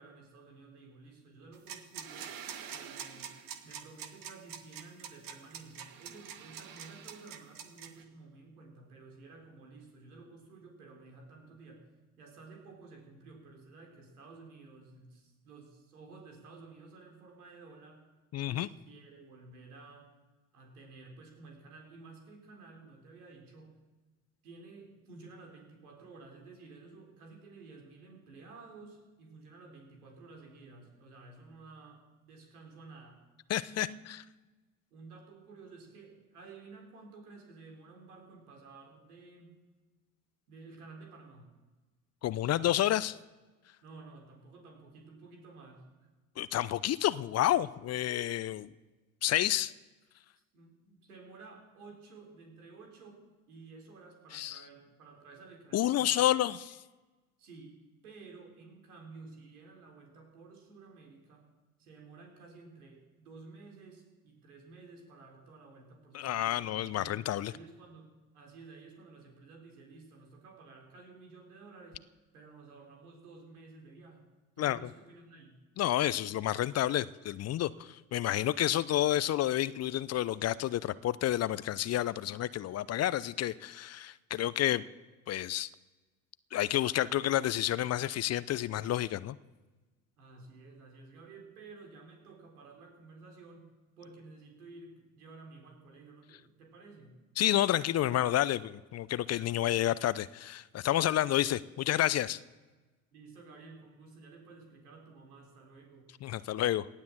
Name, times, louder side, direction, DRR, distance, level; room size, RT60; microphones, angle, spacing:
voice 1, 0.0-2.3 2.7-3.3 3.6-11.9 12.2-18.1 18.4-20.1 20.5-23.8 24.4-33.2 33.7-34.0 34.9-39.6 40.5-41.5 43.8-45.8 50.5-53.2 53.5-56.3 57.4-57.7 58.0-61.5 61.8-67.2 67.5-72.0 72.3-74.3 74.6-75.6 90.2-93.7 94.0-97.2 103.1-106.1, right 3 dB, 80° right, 1 dB, 4.1 m, -53 dB
sound 1, 1.5-8.0, right 8 dB, 50° right, 1.7 m, -45 dB
voice 2, 18.3-18.7 33.5-33.9 42.2-43.2 46.4-48.7 49.2-49.7 54.3-54.6 55.7-56.8 66.1-67.5 74.6-74.8 75.8-84.8 85.3-85.7 86.5-89.4 97.4-102.4 106.2-106.9, left 13 dB, 35° left, 18 dB, 0.6 m, -30 dB
18.0 x 10.5 x 7.4 m, 1.2 s
hypercardioid pair, 70°, 44 cm